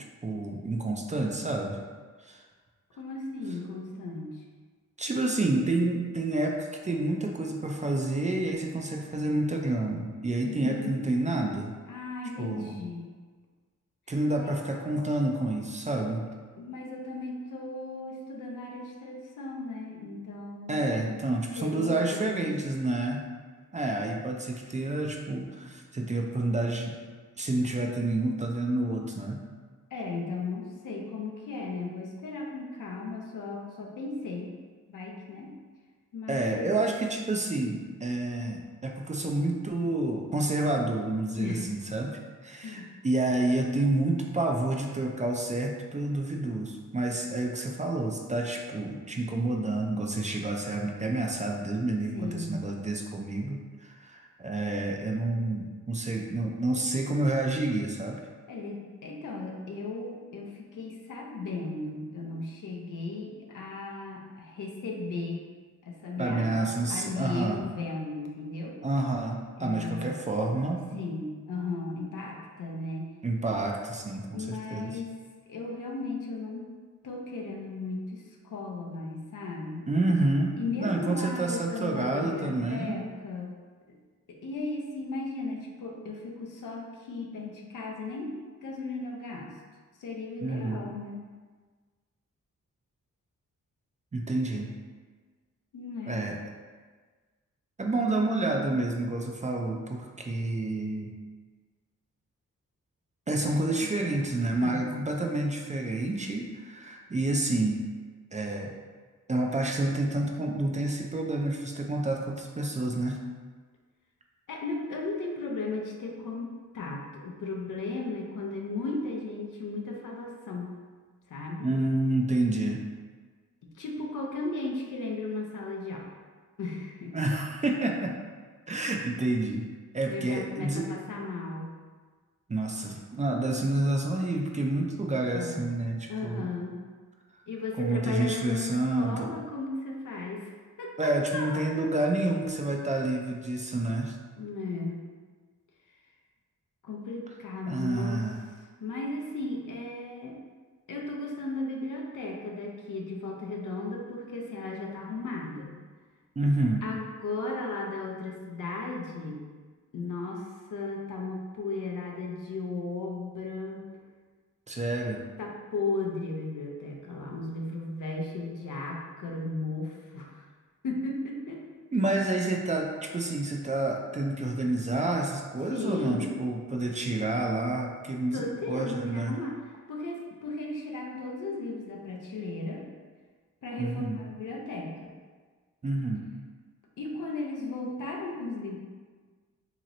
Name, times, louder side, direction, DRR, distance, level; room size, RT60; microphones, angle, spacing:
voice 1, 0.2-1.8 2.2-2.4 5.0-11.7 12.4-12.8 14.1-16.3 20.7-23.3 23.7-26.9 27.4-29.4 36.3-58.2 66.2-67.6 68.8-70.8 73.2-75.0 79.9-83.0 90.4-90.8 94.1-94.7 96.1-96.4 97.8-101.1 103.3-107.8 108.3-108.7 109.3-113.2 121.6-122.8 127.1-128.1 128.7-129.6 129.9-130.8 132.5-136.5 137.8-139.3 141.0-144.2 147.7-148.4 156.4-156.8 164.7-165.2 171.9-179.3 183.8-184.2 185.8-186.2, right 2 dB, 25° right, 1 dB, 0.4 m, -29 dB
voice 2, 3.0-4.4 10.4-11.0 11.9-13.2 14.4-14.5 16.6-22.5 29.9-34.5 34.9-35.5 36.1-36.8 41.4-41.7 42.6-42.9 52.1-52.7 58.5-65.5 65.8-68.8 69.6-70.1 70.9-73.1 74.3-75.1 75.5-76.7 77.0-79.9 80.6-83.6 84.3-88.3 88.6-89.5 90.0-91.2 95.7-96.2 104.6-105.0 114.5-120.8 121.3-121.7 123.7-126.1 126.6-127.2 130.1-131.8 135.3-135.7 136.1-136.8 137.5-141.7 144.4-145.0 146.8-148.2 148.6-150.4 150.9-155.7 156.8-159.5 159.9-163.8 165.4-170.5 170.8-171.7 175.7-176.3 178.3-179.5 179.9-182.9 183.6-185.1 187.0-188.8, left 3 dB, 75° left, 1 dB, 0.6 m, -36 dB
2.9 x 2.9 x 2.5 m, 1.4 s
cardioid pair, 70°, 32 cm